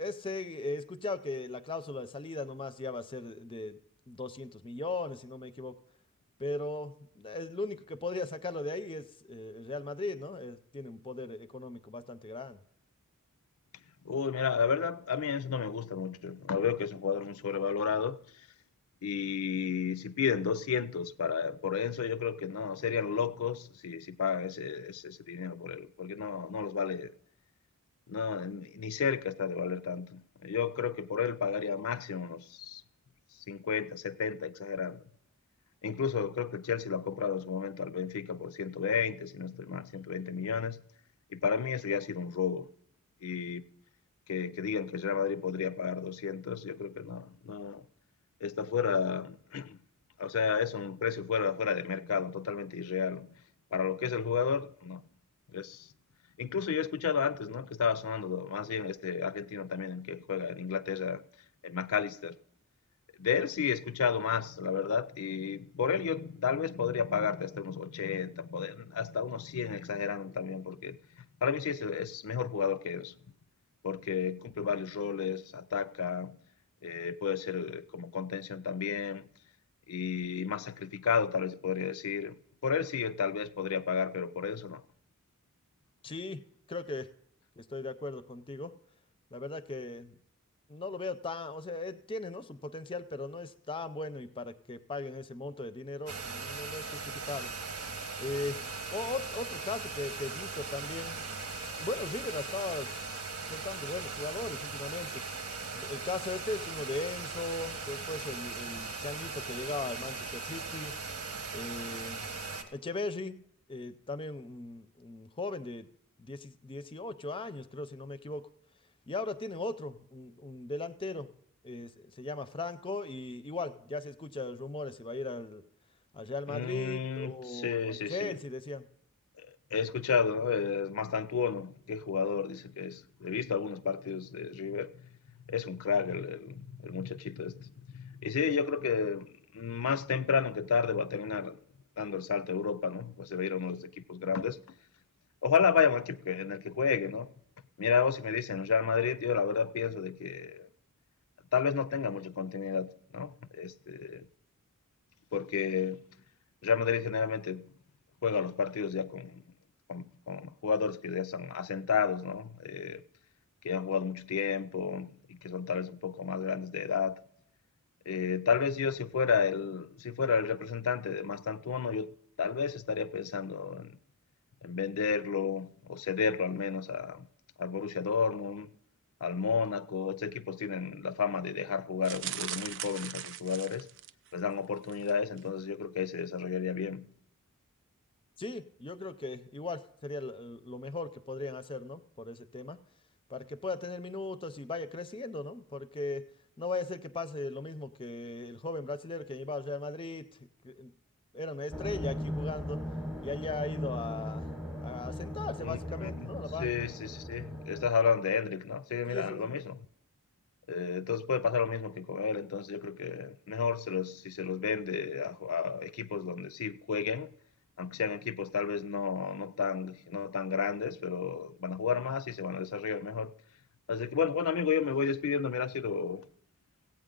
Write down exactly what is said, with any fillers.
Es, he escuchado que la cláusula de salida nomás ya va a ser de doscientos millones, si no me equivoco. Pero el único que podría sacarlo de ahí es eh, el Real Madrid, ¿no? Eh, tiene un poder económico bastante grande. Uy, mira, la verdad, a mí eso no me gusta mucho. Yo veo que es un jugador muy sobrevalorado. Y si piden doscientos para, por eso, yo creo que no, serían locos si, si pagan ese, ese, ese dinero por él, porque no, no los vale, no, ni cerca está de valer tanto. Yo creo que por él pagaría máximo unos cincuenta, setenta, exagerando. Incluso creo que el Chelsea lo ha comprado en su momento al Benfica por ciento veinte, si no estoy mal, ciento veinte millones. Y para mí eso ya ha sido un robo. Y que, que digan que el Real Madrid podría pagar doscientos, yo creo que no, no está fuera, o sea, es un precio fuera, fuera de mercado, totalmente irreal. Para lo que es el jugador, no. Es, incluso yo he escuchado antes, ¿no? Que estaba sonando más bien este argentino también, el que juega en Inglaterra, el McAllister. De él sí he escuchado más, la verdad, y por él yo tal vez podría pagarte hasta unos ochenta, poder, hasta unos cien, exagerando también, porque para mí sí es, es mejor jugador que eso, porque cumple varios roles, ataca, eh, puede ser como contención también, y más sacrificado tal vez se podría decir. Por él sí yo tal vez podría pagar, pero por eso no. Sí, creo que estoy de acuerdo contigo. La verdad que no lo veo tan, o sea, eh, tiene, ¿no?, su potencial, pero no es tan bueno y para que paguen ese monto de dinero no, no es justificable. Eh, o- otro caso que, que he visto también, bueno, River ha estado soltando buenos jugadores últimamente. El caso este es uno de Enzo, después el, el Changuito que llegaba al Manchester City, eh, Echeverry, eh, también un, un joven de diez dieciocho años, creo, si no me equivoco. Y ahora tienen otro, un, un delantero, eh, se, se llama Franco, y igual ya se escuchan rumores si va a ir al, al Real Madrid Mm, o sí, al sí, sí. Chelsea, decían. He escuchado, ¿no? Es Mastantuono, qué jugador, dice que es. He visto algunos partidos de River. Es un crack el, el- el muchachito este. Y sí, yo creo que más temprano que tarde va a terminar dando el salto a Europa, ¿no? Pues se va a ir a uno de los equipos grandes. Ojalá vaya a un equipo que- en el que juegue, ¿no? Mira, vos si me dicen Real Madrid, yo la verdad pienso de que tal vez no tenga mucha continuidad, ¿no? Este, porque Real Madrid generalmente juega los partidos ya con, con- con jugadores que ya están asentados, ¿no? Eh, que han jugado mucho tiempo y que son tal vez un poco más grandes de edad. Eh, tal vez yo si fuera el, si fuera el representante de Mastantuono, yo tal vez estaría pensando en, en venderlo o cederlo al menos a, al Borussia Dortmund, al Mónaco. Estos equipos tienen la fama de dejar jugar desde muy jóvenes a sus jugadores, les dan oportunidades, entonces yo creo que ahí se desarrollaría bien. Sí, yo creo que igual sería lo lo mejor que podrían hacer, ¿no? Por ese tema, para que pueda tener minutos y vaya creciendo, ¿no? Porque no vaya a ser que pase lo mismo que el joven brasileño que llevaba al Real Madrid, que era una estrella aquí jugando y haya ido a, a sentarse básicamente, ¿no? A la banca. Sí, sí, sí, sí. Estás hablando de Hendrik, ¿no? Sí, Sí, mira, lo sí. mismo. Eh, entonces puede pasar lo mismo que con él, entonces yo creo que mejor se los, si se los vende a, a equipos donde sí jueguen, aunque sean equipos tal vez no, no tan, no tan grandes, pero van a jugar más y se van a desarrollar mejor. Así que bueno, bueno amigo, yo me voy despidiendo, mira, ha sido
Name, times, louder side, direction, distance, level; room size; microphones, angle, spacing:
voice 1, 0.0-3.8 4.1-5.8 6.4-12.6 86.0-86.4 86.7-87.1 87.6-88.7 89.3-90.2 90.7-97.5 98.2-98.6 98.9-101.2 101.8-102.9 103.5-105.2 105.7-110.9 111.5-112.3 112.7-113.4 113.7-115.9 116.2-118.4 119.1-121.3 121.6-125.6 126.1-128.9 188.4-192.8 193.3-196.2 196.6-200.3 200.6-200.9 201.3-202.8 203.2-204.5 204.8-206.9 209.1-209.6, left 3 dB, 25° left, 0.5 m, -38 dB
voice 2, 14.0-18.2 19.0-27.1 28.1-32.8 33.5-35.0 35.8-40.8 41.3-42.7 43.2-43.6 44.3-47.8 48.4-49.8 50.2-53.4 53.7-55.0 55.5-55.9 56.4-61.3 61.6-62.4 63.2-71.0 71.4-73.2 73.8-76.4 76.8-79.3 79.9-84.8 126.5-128.4 129.7-135.1 135.5-141.6 142.0-144.6 145.4-147.3 147.8-150.7 151.5-154.3 155.3-156.1 156.6-157.7 158.2-159.4 159.9-163.0 163.6-167.2 168.1-172.1 172.4-174.0 174.6-177.3 177.6-178.7 179.2-183.9 184.3-187.1 205.6-209.8 210.7-217.3 217.8-223.3 223.9-226.3, left 6 dB, 70° left, 0.5 m, -32 dB
sound 1, 96.1-112.6, right 4 dB, 85° right, 1.3 m, -39 dB
sound 2, 182.0-184.3 184.8-185.1 185.4-185.5, right 11 dB, 60° right, 0.4 m, -39 dB
sound 3, 201.7-207.9, equal, 5° right, 0.9 m, -38 dB
15.5 x 8.7 x 3.8 m
head